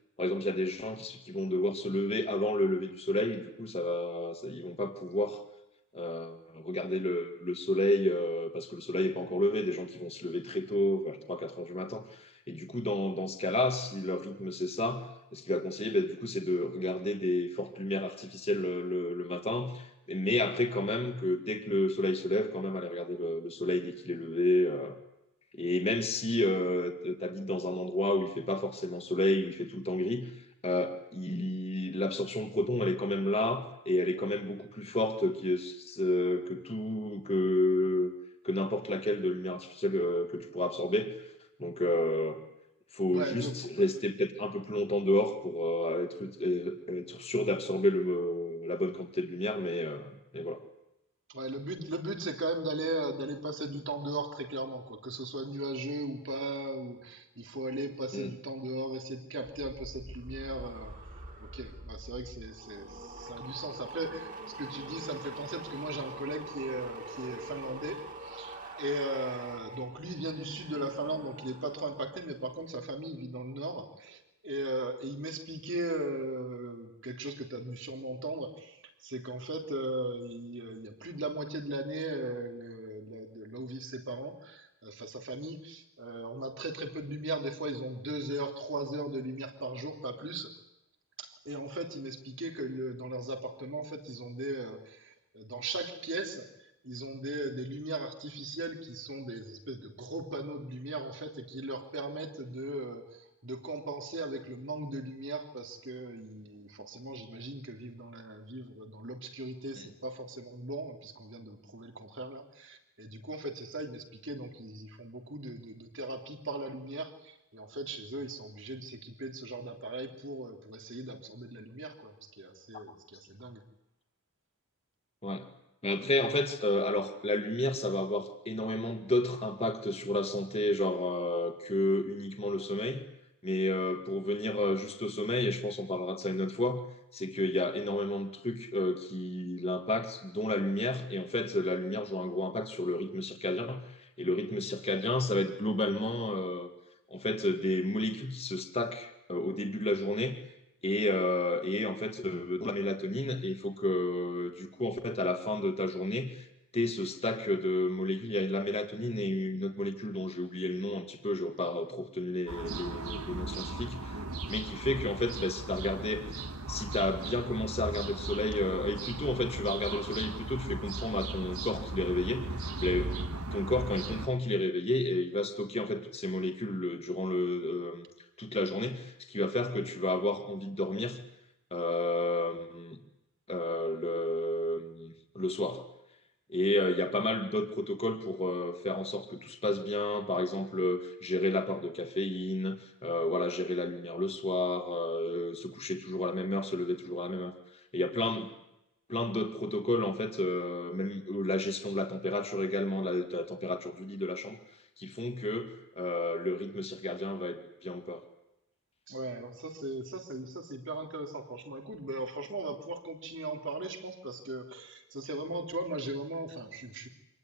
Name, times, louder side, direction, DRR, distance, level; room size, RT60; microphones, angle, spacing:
voice 1, 0.2-5.4 5.9-25.0 25.5-30.3 30.6-38.1 38.4-41.2 41.6-42.4 42.9-50.6 58.1-58.3 109.8-109.9 122.9-123.0 125.2-125.5 125.8-133.0 133.4-136.8 137.1-146.7 147.1-150.4 150.8-156.4 156.7-164.2 164.5-166.3 166.7-178.1 178.4-181.2 181.7-183.0 183.5-185.9 186.5-197.6 197.9-198.5 199.1-204.6 205.0-208.2, left 1 dB, 25° left, 6 dB, 2.2 m, -31 dB
voice 2, 43.1-43.5 51.3-60.9 61.4-90.5 91.2-96.5 96.8-123.6 209.1-217.1, right 2 dB, 55° right, 4 dB, 3.4 m, -38 dB
sound 1, 59.4-72.1 72.4-72.8, right 2 dB, 35° right, 3.3 m, -45 dB
sound 2, 162.5-174.3, right 2 dB, 80° right, 2.0 m, -37 dB
26.5 x 19.5 x 9.9 m, 0.86 s
head